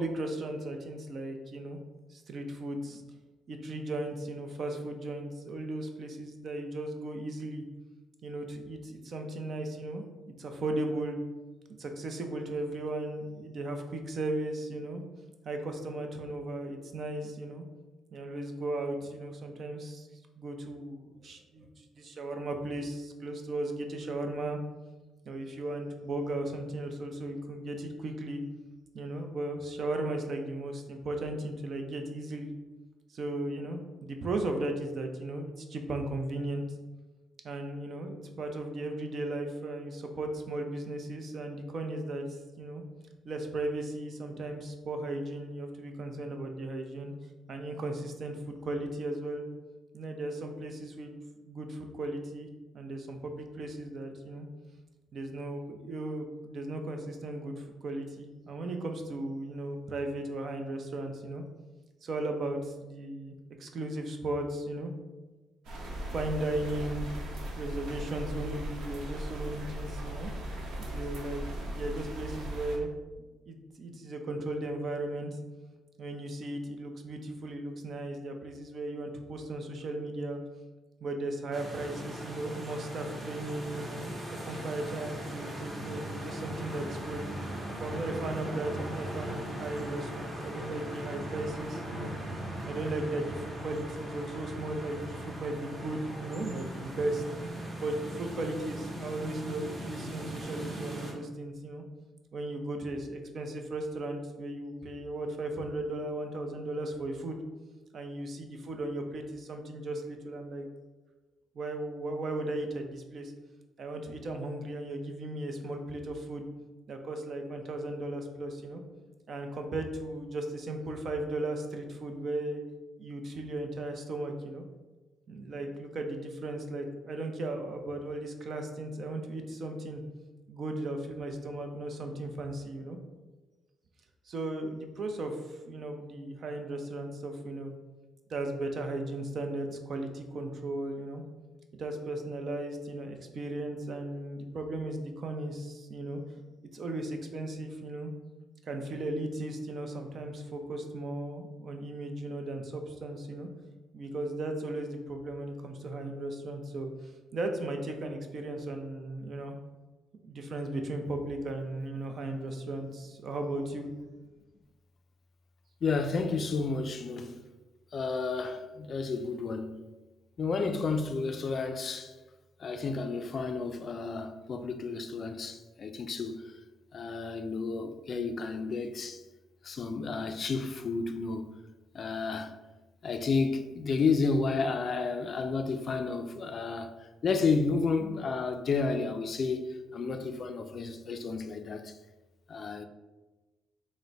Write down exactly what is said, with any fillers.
Big restaurants are things like, you know, street foods, eatery joints, you know, fast food joints, all those places that you just go easily, you know, to eat. It's something nice, you know, it's affordable, it's accessible to everyone. They have quick service, you know, high customer turnover. It's nice, you know. You always go out, you know, sometimes go to sh- this shawarma place close to us, get a shawarma. You know, if you want burger or something else, also you can get it quickly, you know. But shawarma is like the most important thing to like get easily. So you know, the pros of that is that, you know, it's cheap and convenient, and you know, it's part of the everyday life. Uh, you support small businesses, and the con is that, you know, less privacy, sometimes poor hygiene. You have to be concerned about the hygiene, and inconsistent food quality as well. You know, there are some places with good food quality, and there's some public places that, you know, there's no you, there's no consistent good food quality. And when it comes to, you know, private or high end restaurants, you know, it's all about the exclusive spots, you know, fine dining, reservations only. There are just so many things, you know. There like there are just places where it, it is a controlled environment. When you see it, it looks beautiful, it looks nice. There are places where you want to post on social media, but there's higher prices, you know, more staff training, you know, compared to just something that's good. But I'm not a fan of that. I'm not a fan of high risk, very high prices. I don't like that the food quality is also small, like the food might be good, you know, like the best, but the food quality is always low. You see on social media and those things, you know. When you go to an expensive restaurant where you pay what five hundred dollars, one thousand dollars for a food, and you see the food on your plate is something just little, I'm like, why, why, why would I eat at this place? I want to eat, I'm hungry, and you're giving me a small plate of food that costs like one thousand dollars plus, you know. And compared to just a simple five dollars street food where you'd fill your entire stomach, you know. Like, look at the difference. Like, I don't care about all these class things. I want to eat something good that'll fill my stomach, not something fancy, you know. So the pros of, you know, the high end restaurant stuff, you know, it has better hygiene standards, quality control, you know, it has personalized, you know, experience. And the problem is the con is, you know, it's always expensive, you know, can feel elitist, you know, sometimes focused more on image, you know, than substance, you know, because that's always the problem when it comes to high end restaurants. So that's my take and experience on, you know, difference between public and, you know, high end restaurants. How about you? Yeah, thank you so much. You know, uh, that's a good one. You know, when it comes to restaurants, I think I'm a fan of uh, public restaurants. I think so. Uh, you know, yeah, you can get some uh, cheap food. You know, uh, I think the reason why I, I'm not a fan of, uh, let's say, even uh, generally, I would say I'm not a fan of rest- restaurants like that. Uh,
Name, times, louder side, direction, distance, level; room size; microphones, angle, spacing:
voice 1, 0.0-1.8 2.1-3.0 3.5-7.6 8.2-10.0 10.4-11.2 11.8-15.0 15.4-17.6 18.1-20.1 20.4-24.6 25.3-28.4 28.9-32.5 33.1-36.7 37.4-42.8 43.2-47.1 47.5-49.4 49.9-51.2 51.4-52.5 52.7-54.5 55.1-61.4 62.0-64.9 66.1-67.1 67.6-70.3 70.8-72.9 73.5-75.4 76.0-80.4 81.0-87.2 87.7-92.1 92.7-97.2 97.8-101.8 102.3-107.4 107.9-110.7 111.5-113.3 113.8-116.5 116.9-118.8 119.3-122.6 123.0-124.6 125.3-130.0 130.5-133.0 134.2-137.7 138.3-141.2 141.8-146.2 146.7-148.1 148.6-153.5 153.9-159.6 160.2-163.9, right 2 dB, 55° right, 0.6 m, -36 dB
sound 1, 65.6-72.8, equal, 75° right, 0.9 m, -38 dB
sound 2, 81.5-101.1, right 1 dB, 20° right, 1.2 m, -39 dB
voice 2, 165.8-167.4 167.9-169.9 170.4-172.1 172.6-176.6 176.9-179.2 179.6-181.6 181.9-182.6 183.0-192.0 192.5-192.9, left 4 dB, 50° left, 0.3 m, -31 dB
3.8 x 2.1 x 4.4 m
cardioid pair, 90°, 0 cm